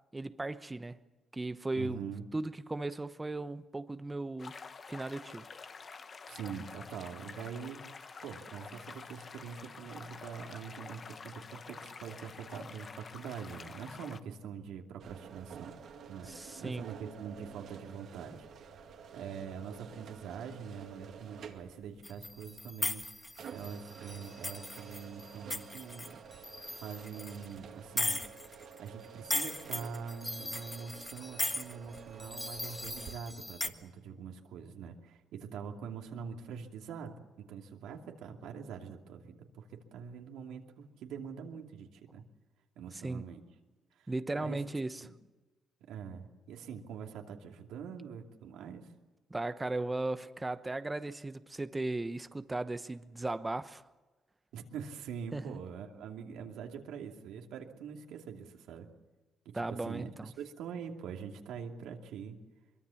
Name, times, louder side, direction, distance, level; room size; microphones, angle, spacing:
voice 1, 0.1-1.0 1.3-2.0 2.3-4.5 4.9-5.5 16.2-16.9 42.9-43.2 44.1-45.1 49.3-53.8 55.3-55.6 59.5-60.3, right 2 dB, 15° right, 1.0 m, -36 dB
voice 2, 1.8-2.2 6.3-15.8 16.1-18.8 19.1-26.2 26.8-28.2 28.8-42.2 42.8-43.4 44.0-44.1 44.4-44.7 45.0-45.1 45.9-48.9 54.5-58.9 59.4-62.4, right 7 dB, 85° right, 2.6 m, -44 dB
sound 1, 4.4-14.2, left 5 dB, 40° left, 1.3 m, -48 dB
sound 2, 15.0-33.1, right 7 dB, 70° right, 2.2 m, -50 dB
sound 3, 22.0-27.5 28.0-28.9 29.2-33.7, left 1 dB, 15° left, 1.6 m, -38 dB
23.0 x 23.0 x 7.2 m
cardioid pair, 90°, 0 cm